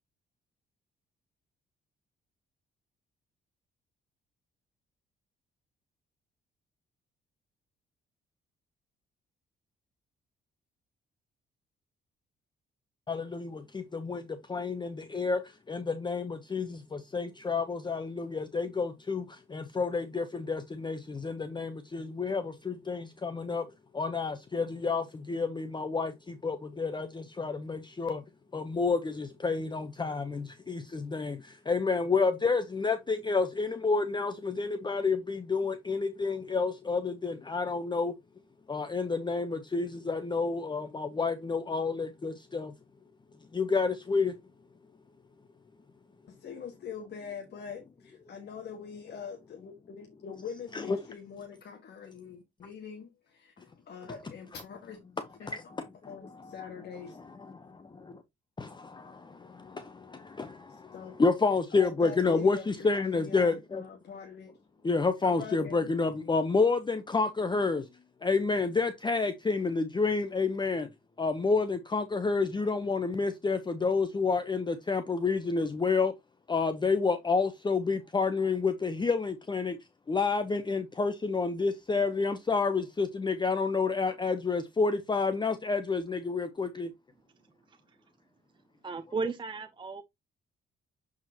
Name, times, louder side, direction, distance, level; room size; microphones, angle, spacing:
voice 1, 13.1-23.7 23.9-28.2 28.5-38.1 38.7-42.7 43.5-44.4 50.7-51.0 55.4-55.9 56.2-56.6 57.2-58.2 58.6-63.9 64.8-67.9 68.2-70.9 71.2-76.1 76.5-79.8 80.1-86.9, left 4 dB, 20° left, 0.8 m, -29 dB
voice 2, 46.3-55.0 55.4-55.6 56.1-57.2 60.9-61.2 61.7-64.5 65.2-65.8, left 6 dB, 55° left, 1.5 m, -44 dB
voice 3, 88.8-90.0, right 4 dB, 25° right, 0.6 m, -34 dB
7.5 x 4.8 x 2.8 m
cardioid pair, 90°, 20 cm